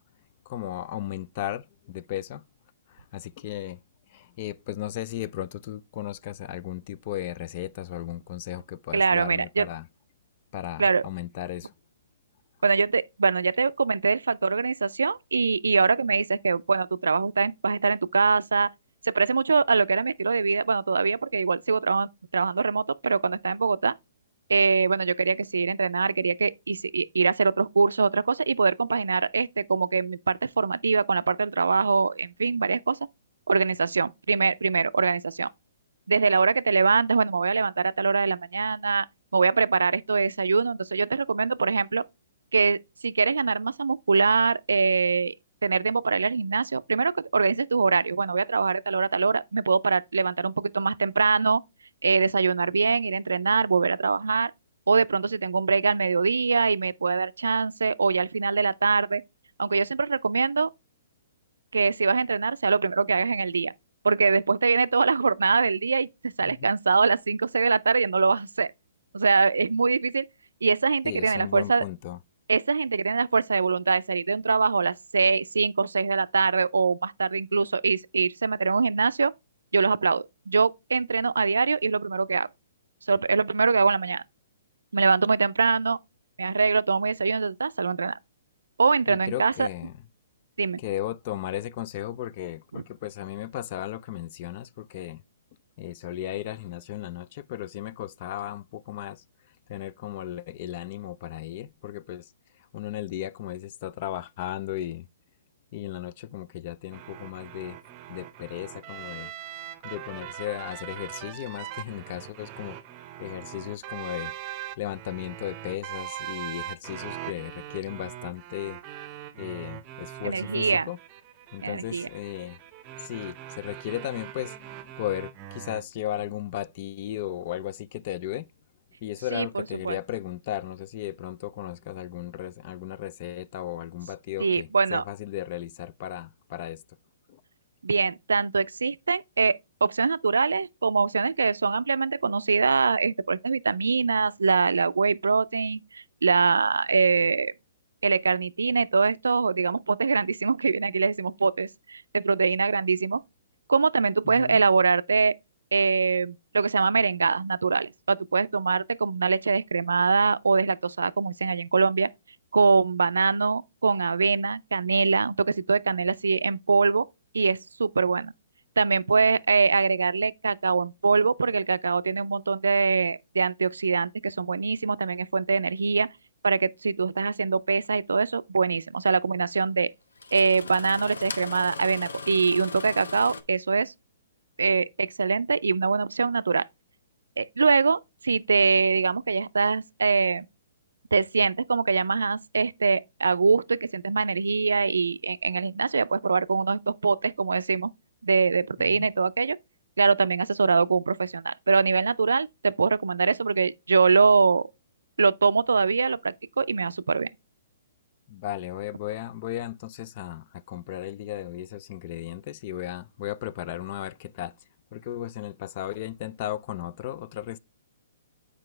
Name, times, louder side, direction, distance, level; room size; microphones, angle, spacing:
voice 1, 0.5-2.4 2.9-3.8 4.1-9.9 10.5-11.7 66.4-66.7 71.0-72.2 89.1-89.9 90.8-95.2 95.8-99.2 99.7-102.3 102.7-105.1 105.7-107.8 108.1-109.3 109.8-112.8 113.2-114.3 114.8-118.8 119.4-121.0 121.5-122.6 123.0-128.5 129.0-136.8 137.3-137.4 154.2-154.6 198.8-199.1 208.3-214.5 214.9-217.6, left 13 dB, 45° left, 0.4 m, -35 dB
voice 2, 8.9-9.7 10.8-11.0 12.6-18.7 19.0-23.9 24.5-33.0 33.5-35.5 36.1-39.1 39.3-42.0 42.5-45.3 45.6-51.6 52.0-54.5 54.9-59.2 59.6-60.7 61.7-63.7 64.0-68.7 69.1-70.3 70.6-71.8 72.5-79.3 79.7-82.5 83.1-84.2 84.9-86.0 86.4-88.2 88.8-89.7 90.6-90.8 92.7-92.8 120.2-120.9 121.6-122.1 129.3-129.9 134.4-135.0 137.8-147.5 148.0-153.2 153.7-155.3 155.7-162.1 162.5-167.1 167.3-168.3 168.8-176.1 176.4-179.9 180.3-183.9 184.6-186.6 187.4-190.5 191.1-197.9 198.2-199.6 200.0-204.7 205.2-207.3, right 4 dB, 85° right, 0.4 m, -23 dB
sound 1, 106.9-125.8, right 12 dB, 30° right, 0.7 m, -41 dB
Engine starting, 177.8-177.9 179.5-179.6 180.2-183.4, left 4 dB, 90° left, 0.9 m, -38 dB
7.5 x 4.9 x 3.2 m
hypercardioid pair, 135°, 0 cm